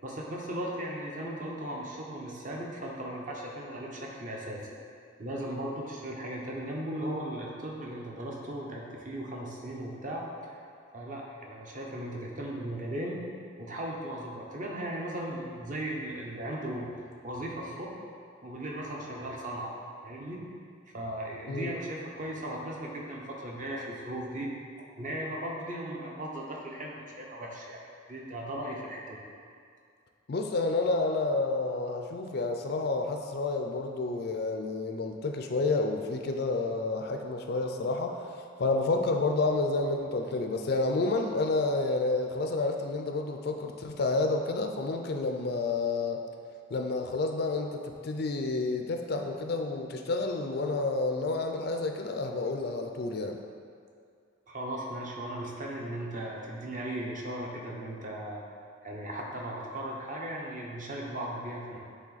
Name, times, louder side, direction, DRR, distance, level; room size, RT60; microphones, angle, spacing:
voice 1, 0.0-4.6 5.2-10.6 10.9-13.2 13.6-17.0 17.2-18.0 18.4-19.7 20.0-20.5 20.9-24.5 25.0-27.8 28.1-29.2 54.5-58.4 58.8-61.8, right 1 dB, 40° right, -2 dB, 0.8 m, -37 dB
voice 2, 30.3-46.2 46.7-53.4, left 3 dB, 50° left, 4 dB, 0.4 m, -30 dB
7.3 x 3.3 x 4.0 m, 2.3 s
head